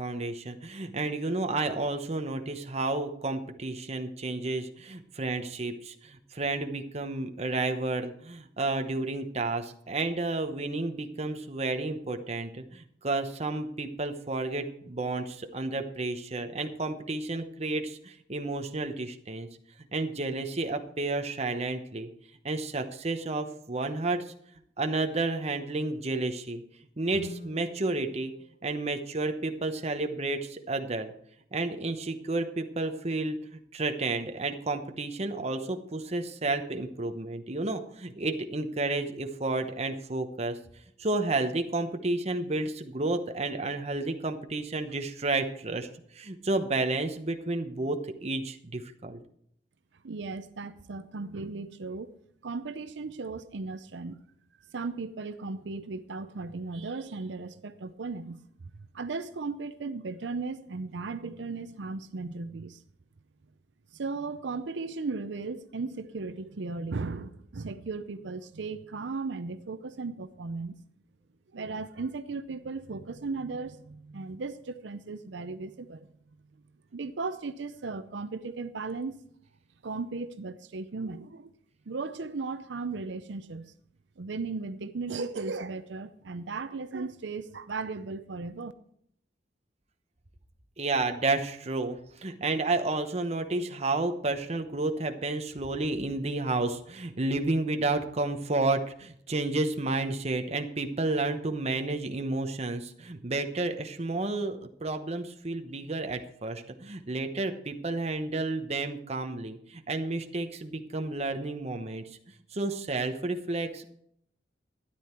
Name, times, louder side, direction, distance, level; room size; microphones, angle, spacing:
voice 1, 0.0-19.5 19.9-22.1 22.4-24.2 24.8-26.6 27.0-28.3 28.6-31.1 31.5-40.6 41.0-45.9 46.2-49.2 90.8-112.0 112.5-113.8, right 2 dB, 35° right, 0.9 m, -31 dB
Guitar, 27.1-29.7, left 3 dB, 65° left, 3.7 m, -47 dB
voice 2, 50.0-52.1 52.4-54.2 54.7-58.4 58.9-62.8 63.9-70.8 71.5-76.1 76.9-79.2 79.8-81.5 81.9-83.7 84.2-88.7, right 4 dB, 80° right, 0.6 m, -36 dB
13.0 x 10.0 x 4.5 m
head